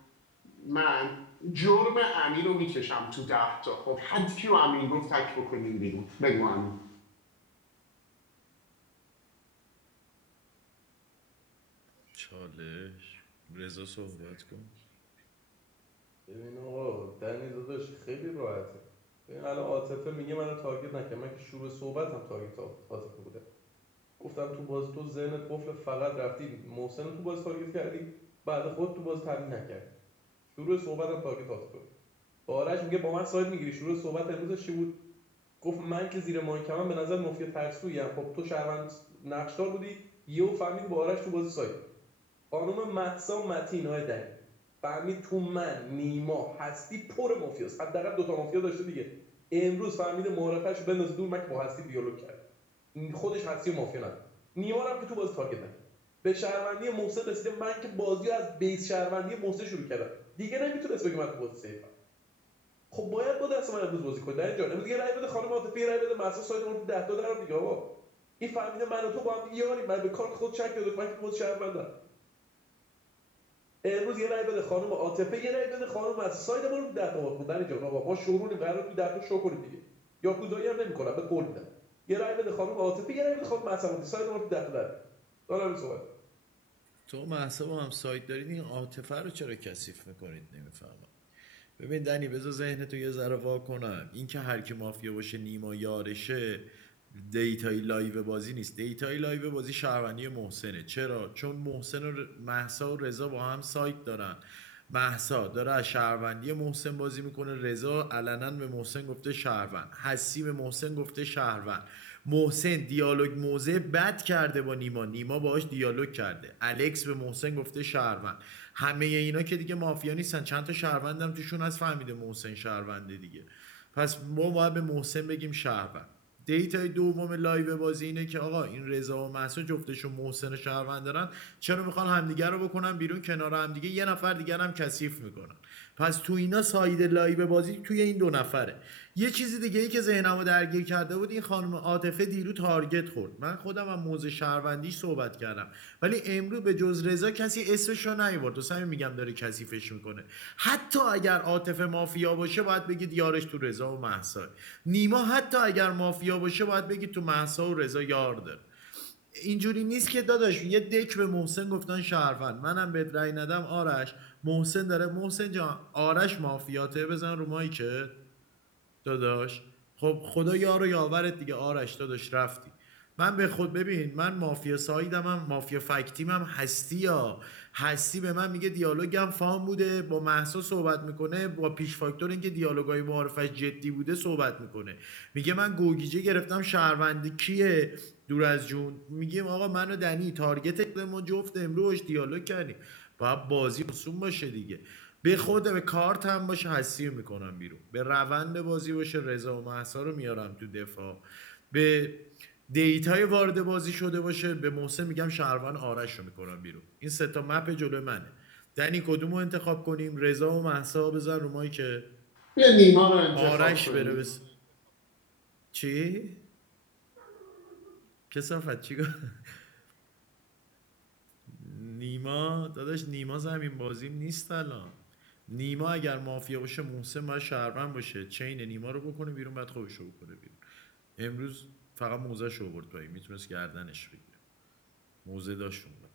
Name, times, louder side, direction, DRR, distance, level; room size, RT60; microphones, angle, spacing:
voice 1, 0.6-1.1 1.4-6.6 212.6-214.2, left 2 dB, 65° left, 3 dB, 0.7 m, -24 dB
voice 2, 12.2-13.2 13.6-14.7 87.1-91.0 91.5-96.6 97.1-126.1 126.5-168.1 169.1-169.6 170.0-172.5 173.2-202.1 202.4-212.0 213.3-214.4 215.7-216.3 217.2-218.0 218.3-219.7 221.6-224.9 225.5-230.4 230.7-230.8 231.2-231.6 232.0-234.1 235.3-235.9, right 5 dB, 55° right, 14 dB, 0.3 m, -31 dB
voice 3, 16.3-18.6 19.3-23.0 24.2-28.0 28.5-29.8 30.6-31.8 32.5-34.9 35.6-39.9 40.3-41.7 42.5-44.3 44.8-49.0 49.5-52.4 52.9-54.1 54.6-55.7 56.2-60.1 60.4-61.7 62.9-67.8 68.4-71.8 73.8-79.8 80.2-81.6 82.1-84.9 85.5-86.0, equal, 5° right, -3 dB, 0.7 m, -33 dB
7.1 x 5.1 x 4.6 m, 0.67 s
head